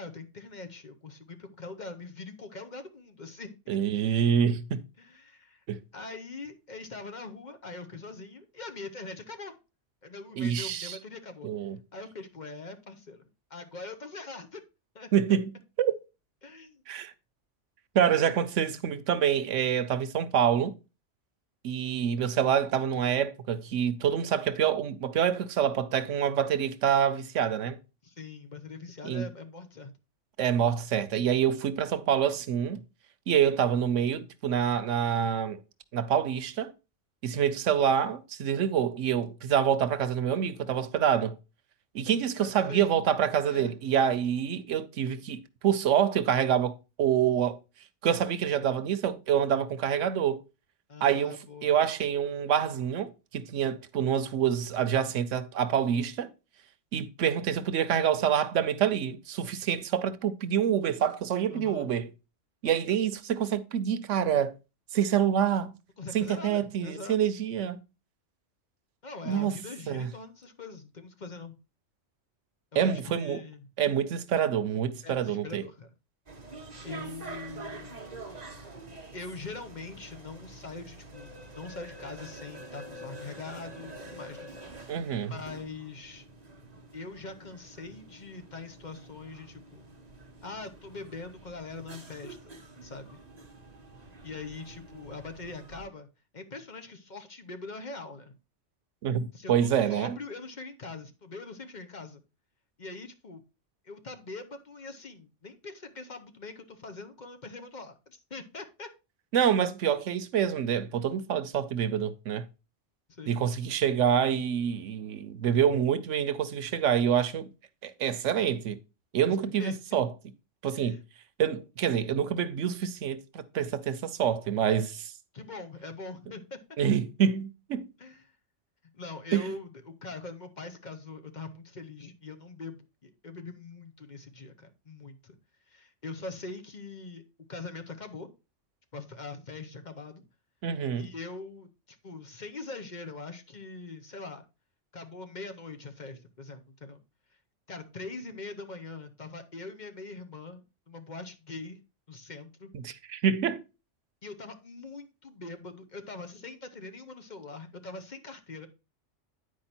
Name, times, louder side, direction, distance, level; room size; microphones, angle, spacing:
voice 1, 0.0-3.8 5.0-5.6 5.9-9.6 10.0-11.5 11.9-13.2 13.5-14.6 14.9-15.1 16.4-16.8 28.0-29.9 40.3-40.7 42.4-42.9 43.4-43.8 50.9-51.7 61.5-61.9 66.0-67.2 69.0-71.6 72.7-73.7 75.0-75.9 76.8-78.1 79.1-84.5 84.8-84.9 85.3-86.3 86.9-89.9 90.4-93.2 94.2-96.1 96.3-98.4 99.3-102.2 102.8-103.4 103.8-108.9 113.1-113.4 119.6-119.8 120.7-121.0 125.3-126.6 128.0-128.2 128.9-135.4 135.7-137.2 137.5-138.3 138.9-140.2 141.0-144.4 144.9-147.0 147.7-151.8 152.1-152.7 154.2-158.7, left 3 dB, 40° left, 1.0 m, -42 dB
voice 2, 3.7-4.8 5.7-5.8 10.3-11.0 11.4-11.8 15.1-16.0 16.9-17.1 17.9-20.7 21.6-27.8 29.0-29.3 30.4-32.8 33.3-35.6 35.9-36.7 37.2-41.4 41.9-47.6 48.0-50.4 51.0-51.4 51.6-56.3 56.9-62.1 62.6-64.6 64.9-65.7 66.1-67.8 69.3-69.6 69.9-70.1 72.7-73.4 73.8-75.6 84.9-85.3 99.0-100.2 109.3-112.5 113.3-117.5 117.8-118.8 119.1-120.1 120.6-121.0 121.4-125.1 126.8-127.9 129.3-129.5 140.6-141.1 152.7-153.6, right 8 dB, 85° right, 1.1 m, -27 dB
sound 1, 76.3-95.9, right 2 dB, 35° right, 1.2 m, -47 dB
9.6 x 4.7 x 4.3 m
omnidirectional pair, 1.2 m